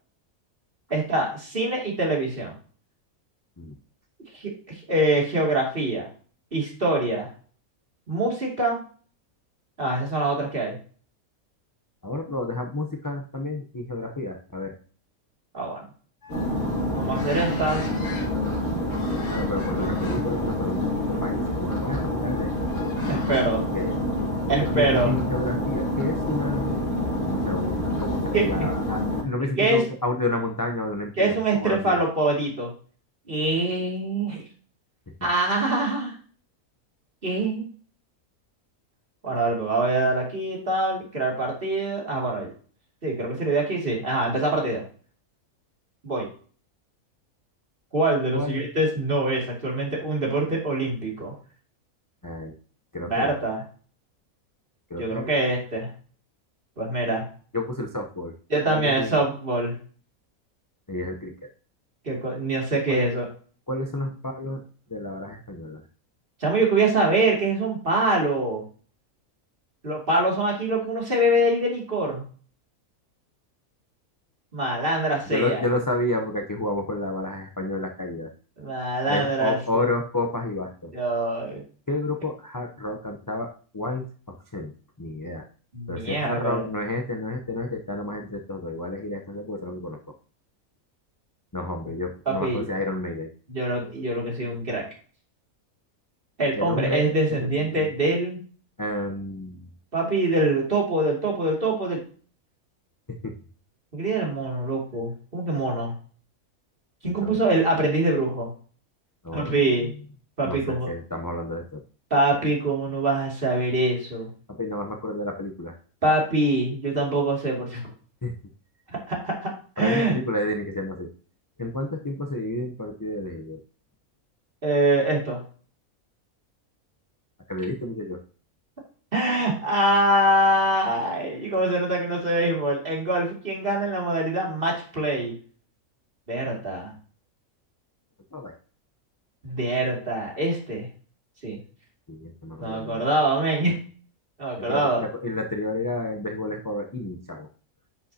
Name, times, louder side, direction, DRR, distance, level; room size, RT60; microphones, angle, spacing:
voice 1, 0.9-2.5 4.3-6.1 6.5-7.3 8.1-8.8 9.8-10.8 15.5-15.8 17.0-17.9 23.1-23.7 24.5-25.1 28.3-28.7 29.6-29.8 31.2-32.7 33.3-34.4 35.2-36.1 37.2-37.7 39.2-42.5 43.0-44.8 46.0-46.3 47.9-51.3 53.1-53.6 55.0-55.9 56.8-57.3 58.5-59.8 62.0-63.3 66.4-68.6 69.8-72.2 74.5-75.6 78.6-79.9 80.9-81.6 85.7-86.7 92.3-92.6 93.5-94.8 96.4-98.4 99.9-102.0 103.9-105.9 107.0-108.5 109.3-109.9 110.4-110.9 112.1-114.3 116.0-117.8 118.9-119.5 119.8-120.2 124.6-125.4 129.1-135.4 136.3-136.9 139.4-140.9 141.4-141.6 142.6-143.7 144.4-145.0, right 2 dB, 40° right, -2 dB, 2.7 m, -24 dB
voice 2, 12.0-14.7 19.3-23.2 23.7-23.9 24.6-26.7 27.3-32.0 48.3-48.7 52.2-52.5 52.9-53.3 54.9-55.3 57.5-58.3 58.7-59.2 60.9-61.3 62.9-63.0 63.7-64.6 64.9-65.8 75.3-78.3 79.1-80.9 81.9-84.7 85.0-85.4 85.9-90.0 91.5-93.3 96.5-97.1 97.4-97.9 98.8-99.7 103.1-103.3 107.0-107.4 109.2-109.9 110.4-111.8 114.5-115.7 118.2-118.3 119.8-121.1 121.6-123.6 127.5-128.2 138.3-138.5 142.1-143.0 144.7-147.5, left 2 dB, 20° left, 3 dB, 0.6 m, -30 dB
sound 1, 16.2-18.6 18.9-20.4 20.8-21.0 22.3-23.4, left 3 dB, 50° left, 2.5 m, -42 dB
sound 2, 16.3-29.2, left 1 dB, 80° left, 3.9 m, -27 dB
10.0 x 6.4 x 2.8 m, 0.41 s
omnidirectional pair, 1.5 m